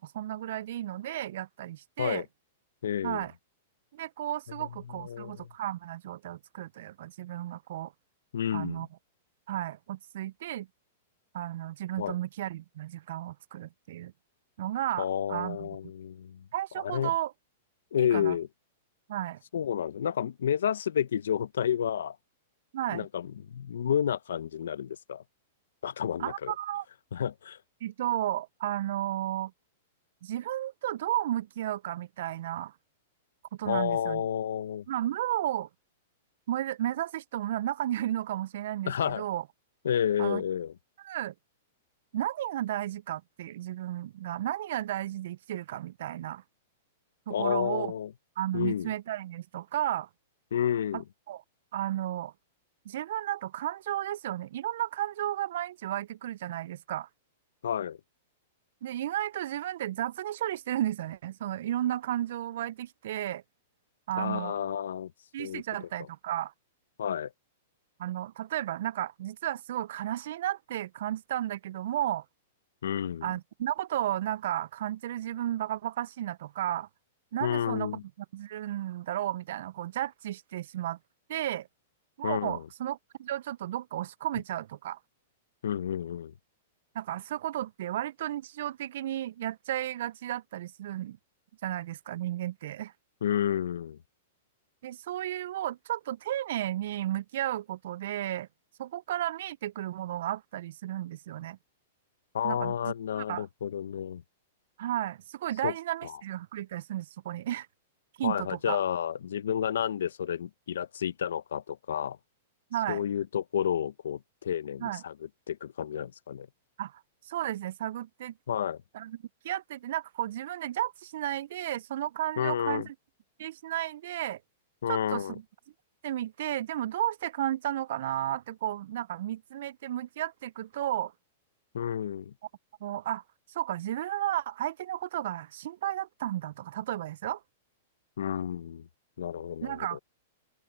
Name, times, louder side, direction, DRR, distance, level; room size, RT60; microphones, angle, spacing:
voice 1, 0.0-2.2 3.0-3.3 3.9-7.9 8.5-8.9 9.5-10.7 11.3-14.1 14.6-15.7 16.5-17.3 18.0-18.4 19.1-19.4 22.7-23.1 26.2-26.9 27.8-29.5 30.2-32.7 33.6-34.2 34.9-35.7 36.5-39.4 40.2-40.4 41.0-41.3 42.1-46.4 47.3-47.9 48.4-50.1 50.9-51.0 51.3-51.4 51.7-52.3 52.9-57.1 58.8-63.4 64.1-64.5 65.3-66.5 68.0-72.2 73.2-76.9 77.3-77.9 78.3-81.0 81.3-81.7 82.2-85.0 86.9-91.2 91.6-92.9 94.8-98.5 98.8-101.6 102.4-103.5 104.8-107.7 108.2-108.8 112.7-113.1 114.8-115.0 116.8-118.3 118.9-119.2 119.4-122.9 123.4-124.4 124.9-125.2 126.0-131.1 132.8-133.2 133.5-137.4 139.6-140.0, right 12 dB, 65° right, 0.3 m, -33 dB
voice 2, 2.8-3.2 5.0-5.5 8.3-8.9 12.0-12.2 15.0-16.4 16.8-17.1 17.9-18.5 19.5-22.2 22.9-25.2 25.8-26.5 27.1-27.6 33.6-34.8 38.9-39.2 39.8-40.7 47.3-48.1 48.5-48.9 50.5-51.0 57.6-58.0 64.2-65.1 65.4-65.6 67.0-67.3 72.8-73.3 77.4-78.0 82.2-82.6 85.6-86.3 93.2-94.0 102.3-104.2 105.6-105.7 106.0-106.2 108.2-112.2 112.9-115.1 115.5-116.5 118.5-118.8 122.4-122.9 124.8-125.3 131.7-132.3 138.2-138.9 139.2-140.0, left 9 dB, 80° left, 0.9 m, -30 dB
open air
hypercardioid pair, 130°, 0 cm